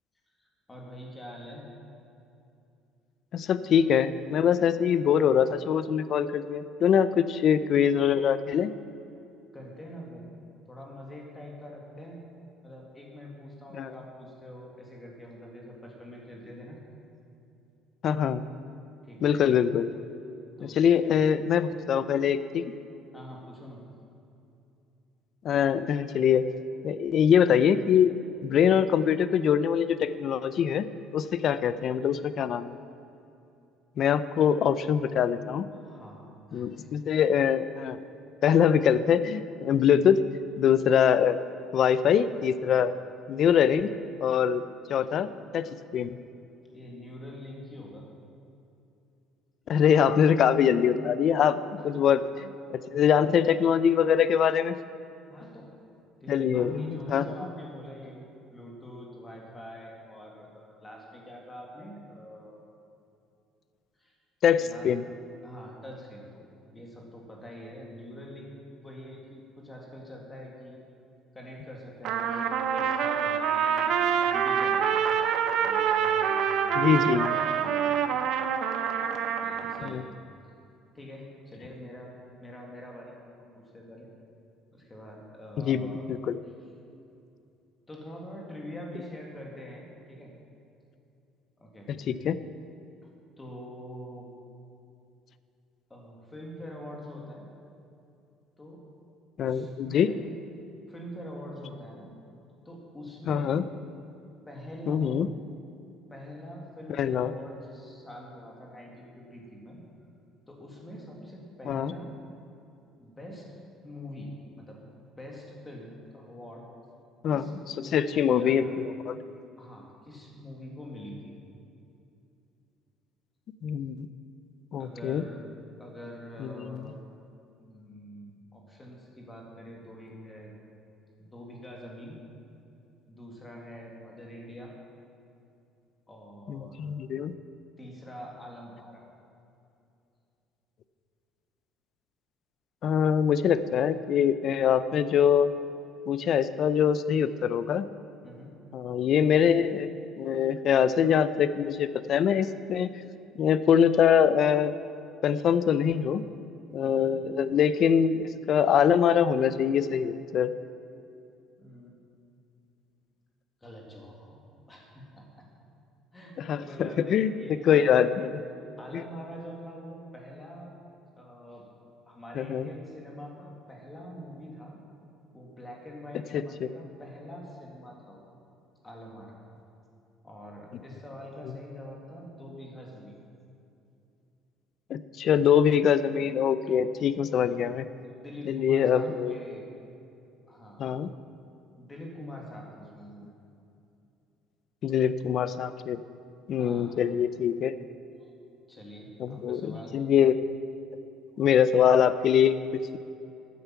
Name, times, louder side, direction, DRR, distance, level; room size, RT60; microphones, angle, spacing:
voice 1, 0.4-1.6 9.5-10.3 10.7-12.2 12.6-16.8 19.0-19.4 20.6-21.1 23.1-23.8 35.7-37.0 42.8-43.0 46.7-48.1 51.8-51.9 55.3-55.7 56.2-62.6 64.0-64.2 64.6-64.9 65.4-68.5 68.8-70.8 71.3-75.0 75.6-77.9 78.9-80.1 80.9-82.1 82.4-83.1 83.4-83.5 83.7-84.1 84.7-86.0 87.9-90.3 91.6-91.9 93.0-94.3 95.9-97.5 98.6-98.8 99.4-100.2 100.9-102.1 102.7-103.5 104.5-105.1 106.1-109.8 110.5-112.1 113.0-113.5 113.8-114.3 114.6-114.8 115.2-116.7 117.3-118.7 119.6-121.3 124.8-125.4 125.8-126.9 127.6-130.5 131.2-132.2 133.1-134.8 136.1-137.0 137.8-139.0 148.2-148.5 156.8-157.2 161.6-162.0 163.6-164.4 164.7-165.5 166.1-166.4 166.6-168.0 168.8-170.7 171.2-171.7 172.1-174.8 175.3-178.2 178.8-179.4 180.2-183.1 187.3-187.5 188.0-189.7 190.5-191.0 191.7-193.3 196.6-196.9 198.2-198.3 198.7-199.9 201.3-201.4, equal, 10° left, -1 dB, 2.2 m, -44 dB
voice 2, 3.3-8.7 13.8-13.9 18.0-18.4 19.2-19.9 20.6-22.6 25.4-26.4 26.8-28.1 28.4-30.8 31.1-32.8 34.0-35.7 36.5-38.0 38.4-40.2 40.6-41.4 41.7-42.9 43.3-43.9 44.2-44.6 44.9-45.3 45.5-46.2 49.7-54.8 56.3-57.3 64.4-65.0 76.8-77.3 79.8-80.0 85.6-86.4 91.9-92.4 99.4-100.1 103.3-103.6 104.9-105.3 107.0-107.3 111.7-111.9 117.2-117.5 117.8-119.2 123.6-124.1 124.7-125.2 126.4-126.8 136.5-137.3 142.8-145.5 146.1-147.9 148.7-149.9 150.2-152.9 153.4-154.7 155.2-156.2 156.7-160.5 166.4-168.3 172.4-172.7 176.3-176.7 184.9-187.9 188.5-189.3 190.8-191.1 194.8-196.0 196.5-197.8 199.2-200.4 201.4-203.0, left 8 dB, 40° left, 14 dB, 0.5 m, -24 dB
Trumpet, 72.0-79.9, right 8 dB, 55° right, 0.8 m, -26 dB
15.0 x 9.4 x 5.9 m, 2.6 s
cardioid pair, 165°, 0 cm